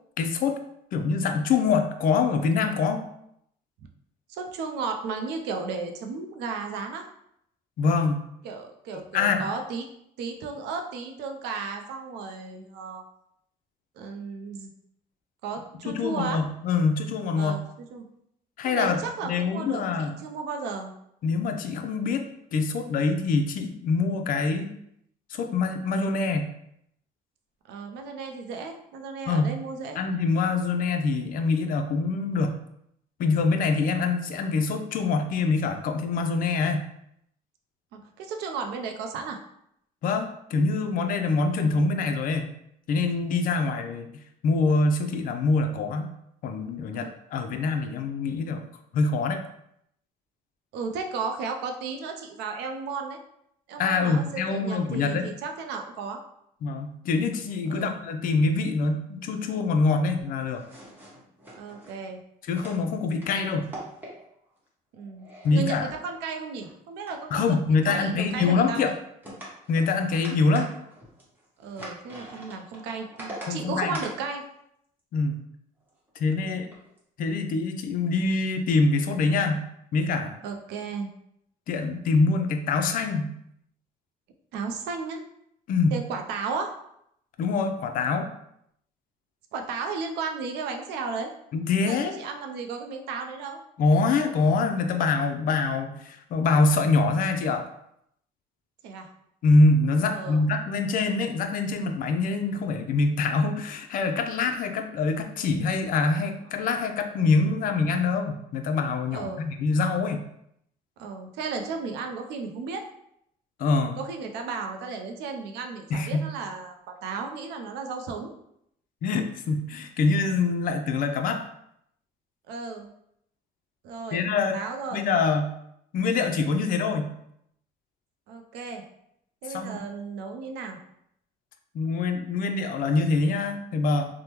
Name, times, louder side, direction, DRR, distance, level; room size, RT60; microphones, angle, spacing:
voice 1, 0.2-0.6 0.9-3.0 7.8-8.2 9.1-9.4 15.8-17.6 18.6-20.1 21.2-22.2 22.5-24.7 25.3-26.5 29.3-29.6 30.0-32.6 33.2-36.9 40.0-42.5 42.9-44.1 44.4-46.1 46.4-48.6 48.9-49.4 53.8-55.3 56.6-60.6 62.4-63.7 65.4-65.9 67.3-68.9 69.7-70.7 73.5-74.0 75.1-75.4 76.2-76.7 77.2-79.6 79.9-80.4 81.7-83.3 85.7-86.0 87.4-88.3 91.5-92.2 93.8-97.7 99.4-110.2 113.6-114.0 115.9-116.3 119.0-121.4 124.1-124.6 124.9-125.5 125.9-127.1 129.5-129.8 131.7-134.1, left 4 dB, 55° left, 6 dB, 0.4 m, -25 dB
voice 2, 4.3-7.0 8.4-9.8 10.2-13.0 14.0-14.7 15.4-16.4 17.4-18.0 18.6-20.9 27.7-30.0 37.9-39.4 43.6-43.7 46.9-47.1 47.5-47.6 50.7-53.2 53.7-56.2 57.7-58.0 61.5-62.2 64.9-68.9 71.6-74.4 80.4-81.1 84.5-85.2 85.9-86.7 89.5-91.3 91.8-93.6 98.8-99.1 100.0-100.5 109.1-109.5 111.0-112.8 114.0-118.3 122.5-122.9 123.8-124.2 124.5-125.1 128.3-128.8 129.4-130.8, right 4 dB, 85° right, 4 dB, 0.5 m, -34 dB
sound 1, 60.0-61.9 62.5-63.3 63.6-64.5 64.9-66.7 67.0-67.7 68.6-68.9 69.2-73.5 73.9-74.1 75.9-76.1 76.7-77.0, right 1 dB, 10° right, 1.1 m, -43 dB
3.4 x 2.1 x 2.9 m, 0.74 s
cardioid pair, 110°, 17 cm